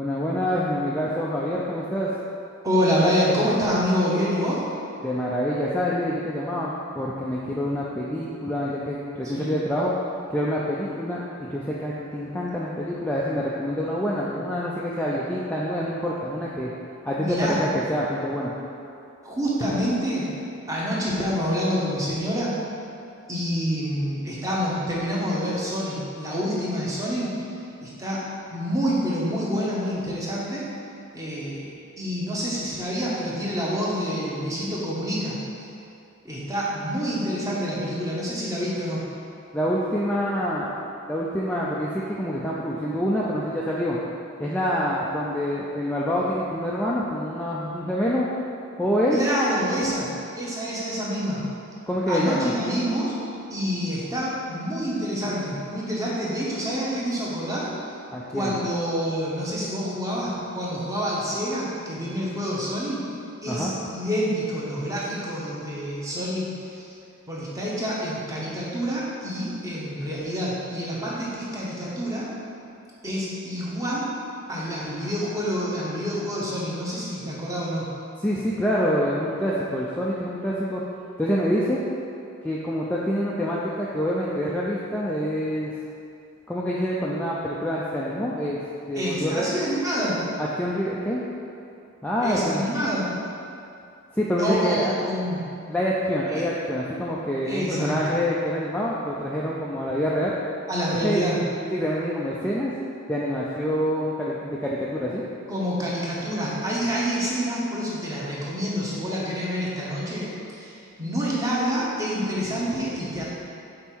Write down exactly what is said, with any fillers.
Buenas, buenas, mi amigazo Javier, ¿cómo estás? Hola Brian, ¿cómo estás, amigo? ¿Bien y vos? De maravilla, ¿sabes? Mira, yo te llamaba porque me quiero ver una película, ya que recién salí del trabajo, quiero ver una película y yo sé que a ti te encantan las películas, a veces me recomienda una buena, una no sé que sea viejita, nueva, no importa, una que a ti te Mirá, parezca que sea súper buena. justamente anoche estábamos hablando con mi señora y mm, estábamos, terminamos de ver Sonic, la última de Sonic. Está muy, pero muy buena, muy interesante. Eh, y no sé si sabías, pero tiene la voz de Luisito Comunica. Está muy interesante la película, no sé si la viste o no. La última, la última, porque sí que como que están produciendo una, pero no sé si ya salió. Es la donde el malvado tiene como un hermano, como una- un gemelo, o es, Claro, esa, esa, esa, esa misma. ¿cómo es que se Anoche llama? la vimos y está muy interesante, muy interesante. De hecho, ¿sabes a qué me hizo acordar? ¿A quién? Cuando, no sé si vos jugabas, cuando jugaba al Sega, que tenía el juego de Sonic, Ajá. es idéntico los gráficos de Sonic, porque está hecha en caricatura y en realidad. Y en la parte que es caricatura, es igual al, al videojuego, al videojuego de Sonic. No sé si te acordás o no. Sí, sí, claro, es un clásico, el Sonic es un clásico. Entonces me dice que como tal tiene una temática que obviamente es realista, es como que dice cuando una película se animó, es, se volvió Es así real, animada, acción, re- ¿qué? Ah, es sí, animada. sí, pero No dice que como era un... live action, live action, así como que un personaje Exacto, que era animado, lo trajeron como a la vida real. a la realidad. Entonces, sí, también tiene como escenas de animación, cari- de caricatura, ¿sí? Como caricatura. Hay, hay escenas, por eso te las recomiendo si vos la querés ver esta noche. No es larga, es interesante y te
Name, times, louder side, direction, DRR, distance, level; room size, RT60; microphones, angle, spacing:
voice 1, 0.0-2.1 5.0-9.9 10.3-16.7 17.1-18.5 39.5-40.7 41.1-44.0 44.4-48.3 48.8-49.2 51.9-52.5 58.1-58.6 63.5-63.7 78.2-80.8 81.2-81.8 82.4-85.7 86.5-88.6 88.9-89.5 90.4-91.2 92.0-92.7 94.1-94.9 95.7-100.3 101.0-101.2 101.7-102.7 103.1-105.2, equal, 5° left, -6 dB, 0.3 m, -26 dB
voice 2, 2.6-4.6 9.2-9.5 17.2-17.6 19.2-20.4 20.7-22.6 23.3-27.3 27.8-30.7 31.1-31.7 32.0-35.4 36.2-39.1 49.1-50.1 50.4-51.4 52.1-53.1 53.5-57.7 58.3-63.0 63.4-66.9 67.3-72.3 73.0-74.1 74.5-77.9 88.9-90.3 92.2-93.2 94.4-95.5 96.3-96.5 97.5-98.1 100.7-101.4 105.5-113.2, equal, 15° right, -6 dB, 0.9 m, -27 dB
5.4 x 4.2 x 4.5 m, 2.6 s
head